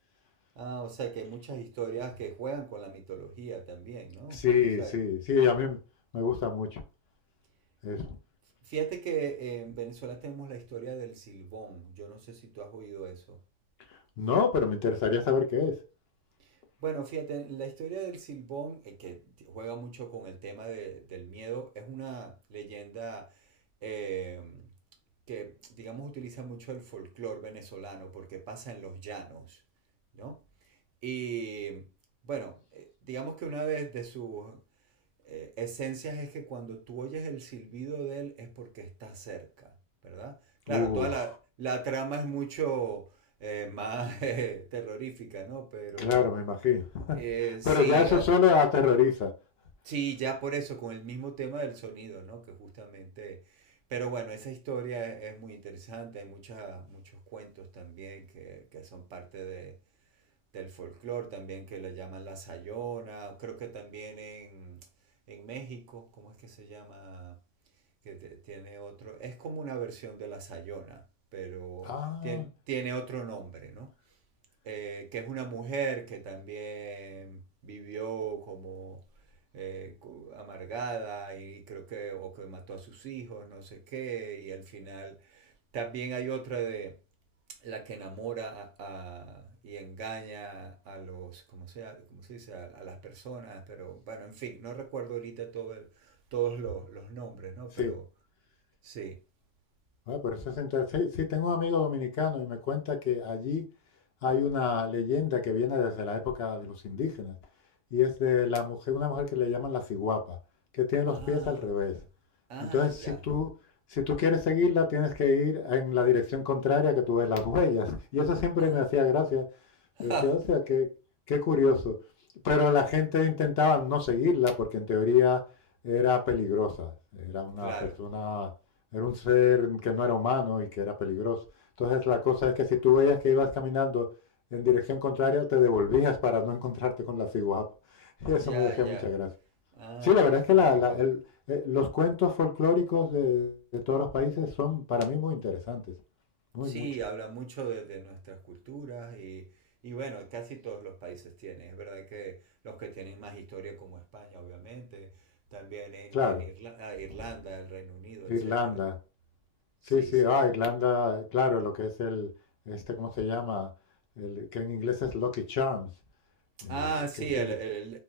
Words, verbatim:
Ah, o sea que hay muchas historias que juegan con la mitología también, ¿no? O Sí, sea, sí, sí, a mí me gusta mucho eso. fíjate que en Venezuela tenemos la historia del Silbón. Yo no sé si tú has oído eso. No, pero me interesaría saber qué es. Bueno, fíjate, la historia del Silbón, eh, que juega mucho con el tema de- del miedo, es una leyenda eh, que, digamos, utiliza mucho el folclore venezolano porque pasa en los llanos, ¿no? Y bueno, eh, digamos que una vez de sus eh, esencias es que cuando tú oyes el silbido de él es porque está cerca, ¿verdad? Claro, toda Uf, la, la trama es mucho eh, más eh, terrorífica, ¿no? Pero claro, me imagino. eh, Pero ya sí, eso solo aterroriza. sí, ya por eso, con el mismo tema del sonido, ¿no? Que justamente... Pero bueno, esa historia es, es muy interesante, hay mucha- muchos cuentos también que, que son parte de, del folclore también que le llaman la Sayona, creo que también en, en México, ¿cómo es que se llama? Que te- tiene otro, es como una versión de la Sayona, pero Ah, tien- tiene otro nombre, ¿no? Eh, que es una mujer que también vivió como eh, cu- amargada y creo que, o que mató a sus hijos, no sé qué, y al final también hay otra de la que enamora a- a- y engaña a los, ¿cómo se, llama? ¿Cómo se dice? A, a las personas, pero bueno, en fin, no recuerdo ahorita todo el- todos los, los nombres, ¿no? sí. Pero sí. Bueno, pero eso es interesante. Sí, sí, tengo un amigo dominicano y me cuenta que allí hay una leyenda que viene desde la época de los indígenas y es de la mujer, una mujer que le llaman la ciguapa, que tiene los pies al Ah, revés. ah, Entonces, si ya. tú, si tú quieres seguirla, tienes que ir en la dirección contraria que tú ves las huellas. Y eso siempre me hacía gracia. Yo decía, o sea, qué, qué curioso. Pero la gente intentaba no seguirla porque en teoría era peligrosa. Era una Claro, persona, era un ser que no era humano y que era peligroso. Entonces la cosa es que si tú veías que ibas caminando en dirección contraria, te devolvías para no encontrarte con la ciguapa. Y eso me ya, decía mucha ya. gracia. Sí, la Ah, verdad es que la- la- el- eh, los cuentos folclóricos de, de todos los países son para mí muy interesantes. Muy, sí, mucho. habla mucho de, de nuestras culturas y, y bueno, casi todos los países tienen. Es verdad que los que tienen más historia como España, obviamente, también en, en Claro, Irla- ah, Irlanda, el Reino Unido, etcétera. Irlanda. Sí, Sí, sí, sí. ah, Irlanda, claro, lo que es el, este, ¿cómo se llama? El, que en inglés es Lucky Charms, eh, Ah, que sí, es el, el, el,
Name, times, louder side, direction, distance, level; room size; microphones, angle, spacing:
voice 1, 0.6-4.9 8.6-13.4 16.4-23.5 23.8-24.7 25.3-29.6 30.1-30.4 31.0-31.9 32.2-34.6 35.2-39.7 40.0-40.4 40.7-46.3 47.1-48.3 49.8-59.8 60.5-64.8 65.3-67.4 68.0-71.0 71.3-71.9 72.2-73.9 74.6-79.0 79.5-87.0 87.6-98.0 98.8-99.2 111.1-111.7 112.5-113.2 118.6-118.7 120.0-120.3 127.6-128.0 138.4-139.1 139.7-141.0 146.6-149.5 149.8-155.1 155.5-158.8 159.8-160.3 166.6-168.0, right 6 dB, 80° right, 1.0 m, -38 dB
voice 2, 4.3-5.8 6.1-6.8 7.8-8.2 14.2-15.7 40.7-41.1 46.0-47.2 47.7-49.3 71.8-72.4 97.8-97.9 100.1-103.6 104.2-107.3 107.9-110.4 110.7-112.0 112.6-113.5 113.9-119.5 120.0-120.9 121.3-122.0 122.4-125.4 125.8-127.7 128.0-128.5 128.9-131.4 131.8-134.1 134.5-137.6 138.0-139.3 140.0-141.2 141.5-145.8 146.5-146.9 156.1-156.4 158.3-158.9 159.9-162.3 162.7-163.7 164.2-165.9 166.6-166.8 167.4-167.5, left 6 dB, 60° left, 0.9 m, -27 dB
3.7 x 2.2 x 2.7 m
omnidirectional pair, 1.3 m